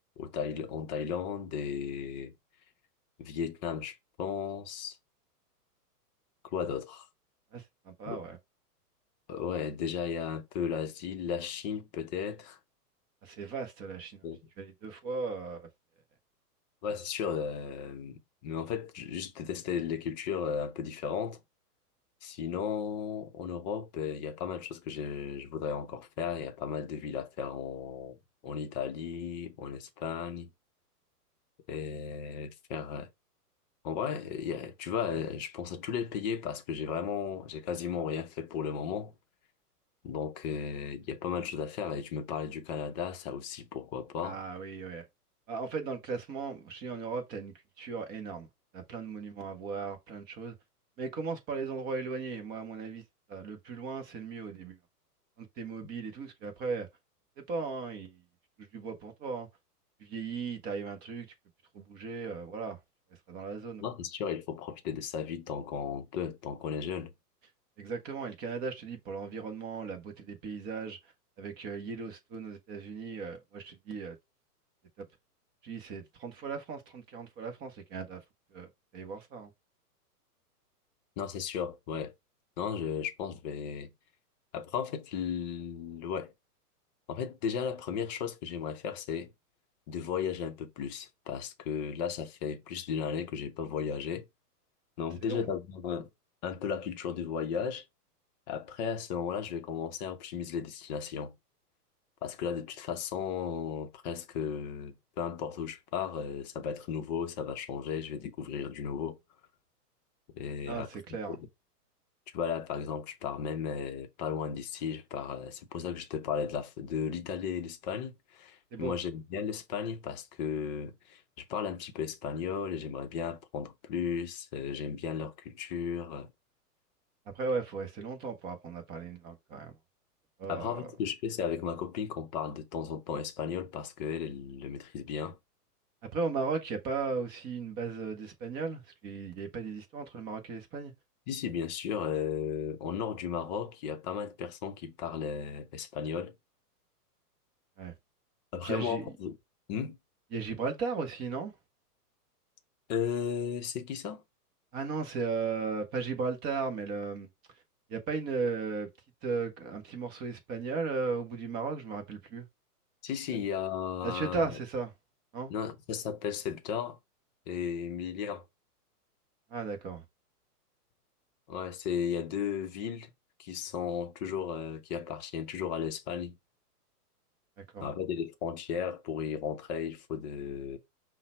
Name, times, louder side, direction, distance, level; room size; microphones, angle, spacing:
voice 1, 0.2-2.3 3.2-5.0 6.5-7.1 8.1-8.2 9.3-12.6 14.2-14.4 16.8-21.4 22.2-28.2 28.4-30.5 31.7-33.1 33.8-39.1 40.0-44.4 63.8-67.1 81.2-82.1 82.6-83.9 84.5-86.3 87.1-89.3 89.9-94.2 95.0-96.1 96.4-97.8 98.5-101.4 102.2-109.2 110.3-111.4 112.3-121.2 121.5-126.3 130.5-135.4 141.3-146.3 148.5-149.3 149.7-150.0 152.9-154.2 163.0-164.4 165.5-167.0 167.5-168.4 171.5-173.1 173.4-176.4 177.8-180.8, left 7 dB, 30° left, 0.6 m, -35 dB
voice 2, 7.5-8.4 13.2-14.2 14.6-15.7 44.2-45.1 45.5-48.5 48.7-50.5 51.0-53.0 53.3-54.8 55.4-56.9 57.4-58.2 58.6-59.5 60.0-61.3 61.7-62.8 63.3-63.8 67.8-71.0 71.4-74.2 75.0-75.1 75.6-78.2 78.5-79.5 95.2-95.5 110.7-111.4 118.7-118.9 127.3-129.8 130.4-130.9 136.1-140.9 147.8-147.9 148.6-149.1 150.3-151.5 154.7-157.3 157.9-158.9 159.2-162.5 164.0-164.9 165.3-165.5 169.5-170.0 177.6-177.9, right 4 dB, 20° right, 0.7 m, -36 dB
5.5 x 2.2 x 4.2 m
hypercardioid pair, 130°, 47 cm